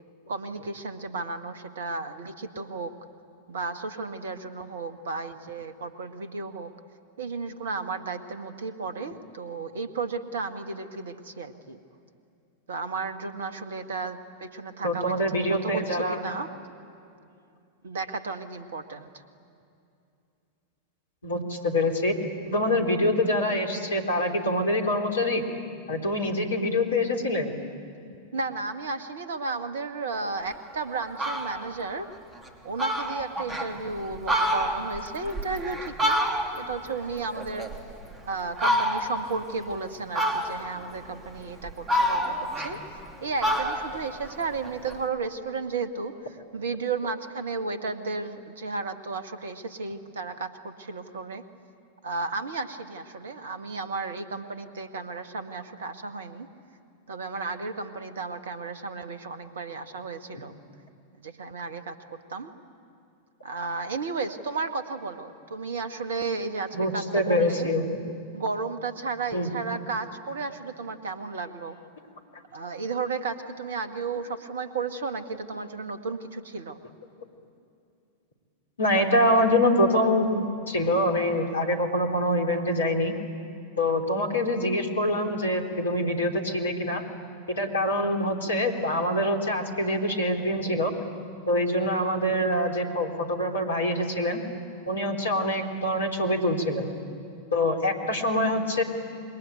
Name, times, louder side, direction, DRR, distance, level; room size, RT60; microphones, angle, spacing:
voice 1, 0.3-2.9 3.5-6.7 7.2-11.8 12.7-15.1 15.5-16.5 17.8-19.2 28.3-32.1 32.6-36.2 36.5-37.7 38.2-42.8 43.2-51.4 52.0-56.5 57.1-60.5 61.2-62.5 63.4-67.7 68.3-71.8 72.5-76.8, right 4 dB, 65° right, 10 dB, 1.5 m, -33 dB
voice 2, 14.8-16.2 21.2-22.2 22.5-25.4 25.9-27.5 60.3-60.4 66.7-68.0 69.3-69.5 78.8-83.1 83.8-87.0 87.5-90.9 91.5-94.4 94.9-96.9 97.5-98.8, left 1 dB, 70° left, 3 dB, 3.6 m, -25 dB
Fowl, 30.6-30.7 31.0-31.6 32.1-32.2 32.5-32.6 32.8-33.7 34.1-36.8 37.1-38.1 38.6-39.3 40.1-40.8 41.4-43.1 43.4-45.0, equal, 20° right, 3.1 m, -27 dB
26.5 x 22.0 x 9.2 m, 2.5 s
figure-of-eight pair, 90°, 0 cm